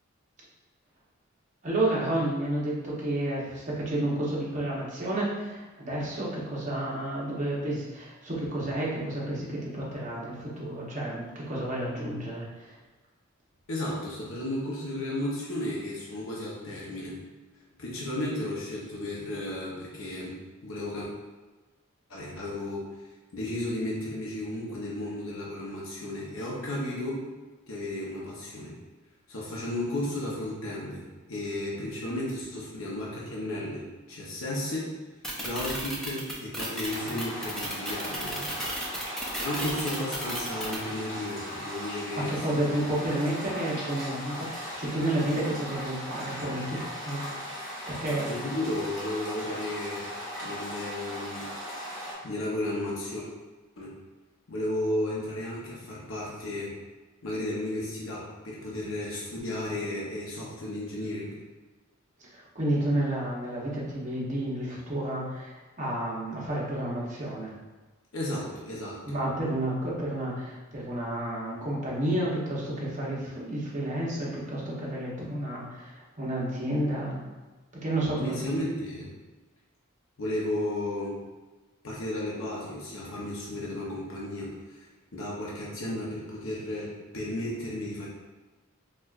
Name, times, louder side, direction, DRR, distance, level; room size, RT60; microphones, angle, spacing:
voice 1, 1.6-12.8 42.2-47.2 47.9-48.3 62.2-67.5 69.0-77.3 77.7-78.6, right 1 dB, 35° right, -5 dB, 0.9 m, -31 dB
voice 2, 13.7-17.2 17.8-21.1 22.1-22.9 23.3-27.2 27.7-28.7 29.3-35.0 35.4-38.6 39.4-42.9 48.2-50.1 50.4-51.5 52.2-53.3 53.8-53.9 54.5-56.7 57.2-61.4 68.1-69.2 78.2-79.2 80.2-81.2 81.8-84.9 85.1-88.1, left 1 dB, 75° left, -4 dB, 0.7 m, -34 dB
sound 1, 35.2-40.8, right 1 dB, ahead, 0.5 m, -34 dB
sound 2, 36.8-52.1, equal, 20° left, 1.5 m, -38 dB
4.4 x 2.3 x 2.4 m, 1.2 s
head